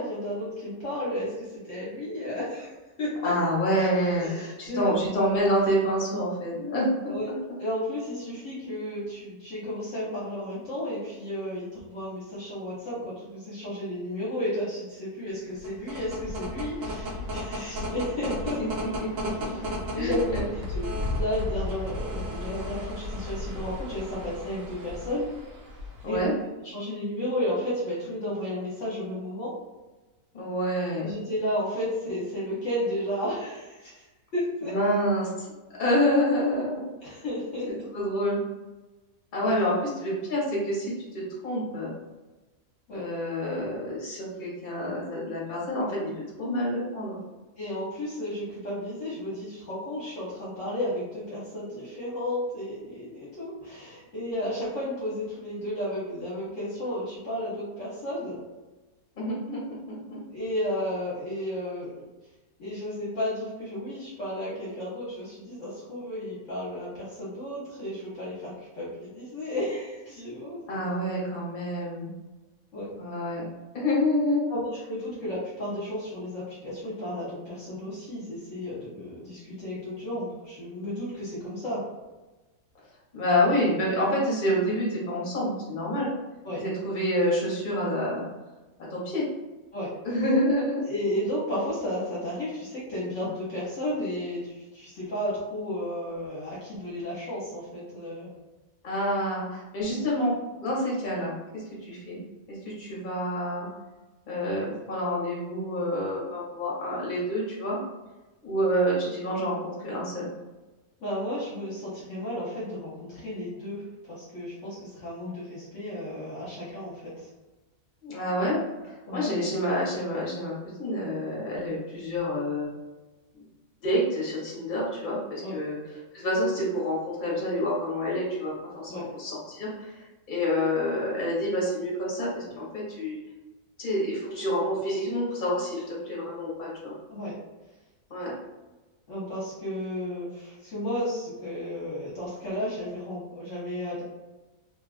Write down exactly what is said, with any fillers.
J'entends un autre qui me parle, est-ce que c'était à lui, heu? Ah ouais, tu t'en tu t'en mets dans tes pinceaux, en fait. Oui et en plus, il suffit que tu tu aies commencé à parler en même temps et puis, heu, il t'envoie un message sur WhatsApp quand vous échangez les numéros et toi tu ne sais plus, est-ce que c'est lui? Est-ce que c'est lui? J'avoue la petite, heu Là, la dernière, heu, la dernière fois que j'étais sur les sites de rencontres, j'avais sympathisé avec deux personnes et on Ouais. a échangé les numéros et en fait, ils m'avaient tous les deux envoyé un message au même moment et Ouais. j'étais là, en fait, c'est c'est lequel déjà? C'est Mince. C'est trop drôle. Ah ouais, mais en plus, le pire, c'est que si tu te trompes, Ouais. heu, sur quelqu'un, ça la personne, en fait, il peut trop mal le prendre. Et en plus, heu, je culpabilisais, je me dis: «Tu te rends compte, je suis en train de parler avec deux personnes différentes et et et tout» et à chaque fois, ils me posaient tous les deux la même la même question, heu: «Tu parles à d'autres personnes?» et heu et heu et j'osais pas dire que je oui, je parlais à quelqu'un d'autre. Je me suis dit: «Ça se trouve, il parle à personne d'autre» et je veux pas les faire culpabiliser, tu vois? Ah ouais, quand même. Ouais. Ouais, ouais. Ah bon, je me doute que la plupart des gens sur les applications, ils parlent à d'autres personnes aussi. Ils essaient, heu, de discuter avec d'autres gens. Je me doute que c'est comme ça. Bah oui, bah, en fait, c'est au début, tu es pas ensemble, c'est normal. Tu Ouais, essaies de trouver, heu, chaussure à à ton pied. ouais et et donc parfois ça ça t'arrive, tu sais que tu aimes bien deux personnes et tu tu sais pas trop, heu, à qui donner la chance en fait, heu. Ah, mais justement, dans ces cas-là, qu'est-ce que tu fais? Est-ce que tu vas, heu, prendre un rendez-vous, heu, enfin voir un les deux, tu vois? Ou, heu, tu dis: «Non, je rencontre qu'un seul»? Bah, moi je me sentirais mal en fait de rencontrer les deux parce que je pense que ce serait un manque de respect, heu, à chacun en fait. Ah ouais? Moi, Ouais. j'ai j'ai ma j'ai ma j'ai ma cousine, heu, elle a eu plusieurs, heu, dates sur Tinder, tu vois? Parce que Ouais, de toute façon, c'était pour rencontrer la personne et voir comment elle est, tu vois? Pas forcément ouais, pour sortir et heu, elle a dit: «Bah, c'est mieux comme ça parce qu'en fait, tu tu sais, il faut que tu rencontres physiquement pour savoir s'il te plaît vraiment ou pas», tu vois? ouais. Ouais. Heu, parce que parce que moi ce que dans ce cas-là, j'avais ren j'avais,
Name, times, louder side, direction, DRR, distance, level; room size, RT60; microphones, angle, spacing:
voice 1, 0.0-2.7 3.0-3.3 4.2-5.0 7.0-7.3 7.6-18.6 19.5-19.6 19.9-25.3 26.0-26.2 26.6-29.5 31.0-34.0 34.3-34.7 37.0-37.9 39.4-39.8 42.9-43.1 47.6-58.4 60.3-62.1 62.6-71.0 72.7-72.9 74.5-81.9 86.4-86.6 89.7-89.9 90.8-98.3 111.0-117.3 119.0-119.4 125.4-125.6 128.9-129.1 137.1-137.4 139.1-144.0, left 1 dB, 60° left, -7 dB, 1.1 m, -33 dB
voice 2, 3.2-7.1 18.6-19.5 20.0-20.4 26.0-26.3 30.3-31.1 34.6-35.3 35.8-36.8 37.7-38.4 39.3-39.7 40.0-41.9 42.9-47.2 59.2-60.2 70.7-72.1 73.0-73.4 73.7-74.4 83.1-86.1 86.5-88.3 88.9-89.2 90.0-90.8 98.8-102.2 102.6-103.7 104.3-107.8 108.4-110.3 118.0-122.7 123.3-123.4 123.8-125.8 126.1-129.9 130.3-133.2 133.8-136.9 138.1-138.3, equal, 35° left, -5 dB, 1.0 m, -28 dB
sound 1, 15.5-26.3, left 1 dB, 65° right, 1.2 m, -34 dB
2.9 x 2.3 x 2.3 m, 1.1 s
omnidirectional pair, 1.6 m